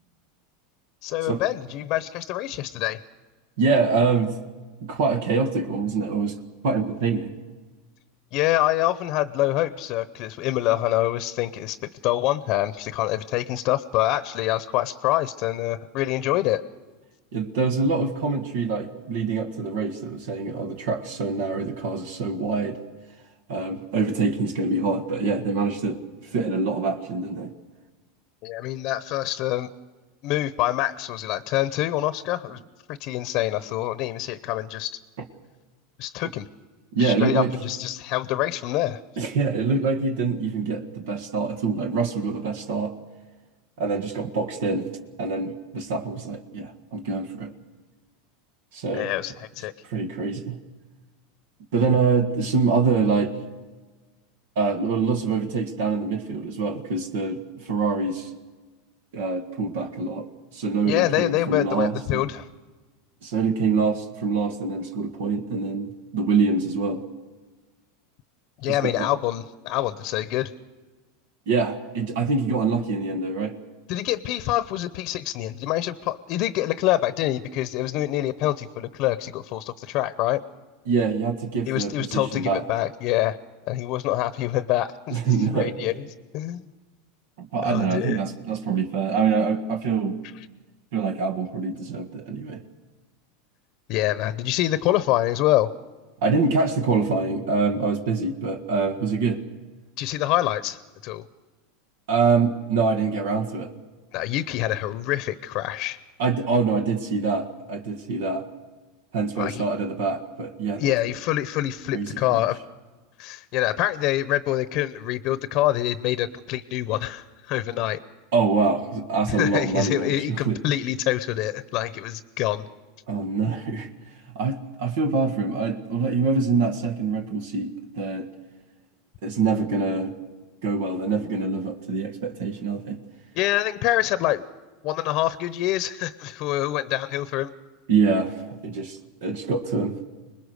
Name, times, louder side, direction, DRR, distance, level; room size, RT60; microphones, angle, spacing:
voice 1, 1.0-3.0 8.3-16.6 28.4-29.7 30.2-32.6 32.9-35.0 36.0-36.5 37.0-39.0 48.9-49.7 60.9-62.5 68.6-70.5 73.9-80.4 81.7-83.4 83.7-86.0 86.3-86.6 87.6-88.2 93.9-95.7 100.0-101.2 104.1-106.0 109.4-109.7 110.8-112.6 113.2-118.0 119.3-122.6 133.3-134.4 134.8-137.5, left 14 dB, 55° left, 16 dB, 0.9 m, -26 dB
voice 2, 3.6-4.4 4.8-6.4 6.6-7.3 17.3-22.8 23.5-26.0 26.3-27.5 36.9-37.5 39.2-42.9 43.8-44.9 45.2-47.5 48.7-49.1 49.9-50.6 51.7-53.4 54.6-58.3 59.1-60.3 60.5-62.3 63.2-67.0 68.7-69.1 71.5-73.6 80.9-82.6 85.1-85.8 87.4-90.2 90.9-92.6 96.2-99.4 102.1-103.7 106.2-108.5 109.1-111.0 111.9-112.4 118.3-120.6 123.1-123.9 124.4-128.3 129.2-130.1 130.6-133.0 137.9-140.0, right 4 dB, 75° right, 6 dB, 1.9 m, -25 dB
25.5 x 20.5 x 6.6 m, 1.3 s
supercardioid pair, 120°, 0 cm